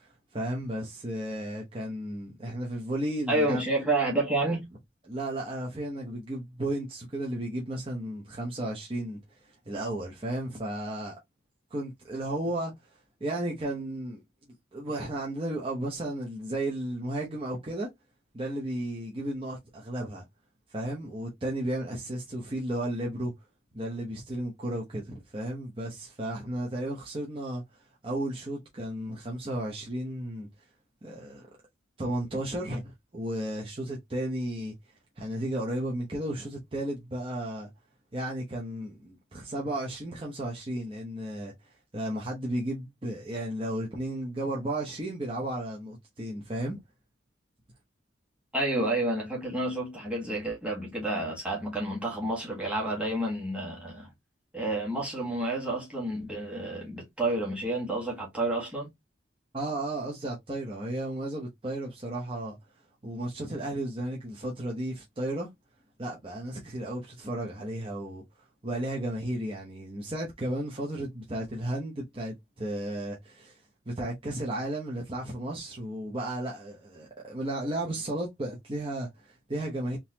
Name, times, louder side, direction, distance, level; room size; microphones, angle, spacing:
voice 1, 0.0-3.6 5.1-9.2 9.7-11.2 11.7-12.7 13.2-14.2 14.7-17.9 18.3-20.2 20.7-23.3 23.7-30.5 31.0-31.4 32.0-34.7 35.2-37.7 38.1-41.5 41.9-46.8 59.5-62.6 63.0-65.5 66.0-68.2 68.6-73.6 73.9-80.0, right 1 dB, 25° right, 0.8 m, -34 dB
voice 2, 3.3-4.7 48.5-54.1 54.5-58.9, right 2 dB, 5° right, 1.6 m, -29 dB
3.8 x 2.9 x 2.9 m
head